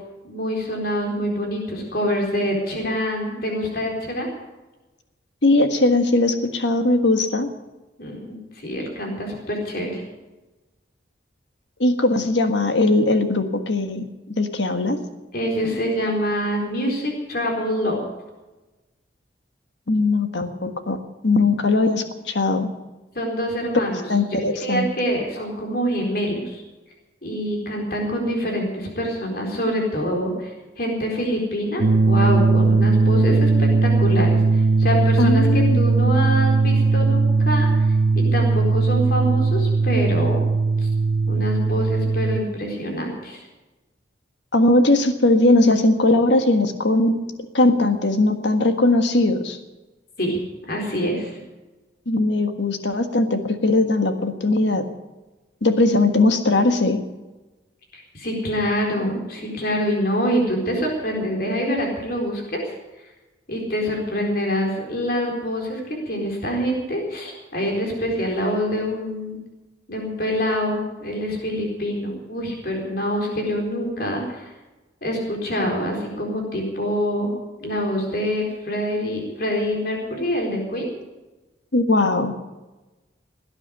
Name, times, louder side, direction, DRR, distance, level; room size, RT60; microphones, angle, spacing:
voice 1, 0.2-4.3 8.0-10.0 15.3-18.0 23.1-24.0 24.6-26.6 27.2-37.8 38.1-40.5 40.8-40.9 41.3-43.4 50.2-50.4 50.7-51.4 57.9-62.7 63.5-69.4 69.9-74.5 75.0-77.3 77.6-80.9, equal, 50° left, 0 dB, 4.2 m, -25 dB
voice 2, 5.4-7.5 11.8-15.0 19.9-21.0 21.2-22.7 24.1-24.9 35.2-35.8 44.5-47.2 47.5-49.6 52.1-54.8 55.6-57.0 81.7-82.3, left 2 dB, 70° left, 7 dB, 1.6 m, -19 dB
sound 1, 31.8-42.4, right 3 dB, 60° right, 0.7 m, -18 dB
17.5 x 9.8 x 8.3 m, 1.1 s
head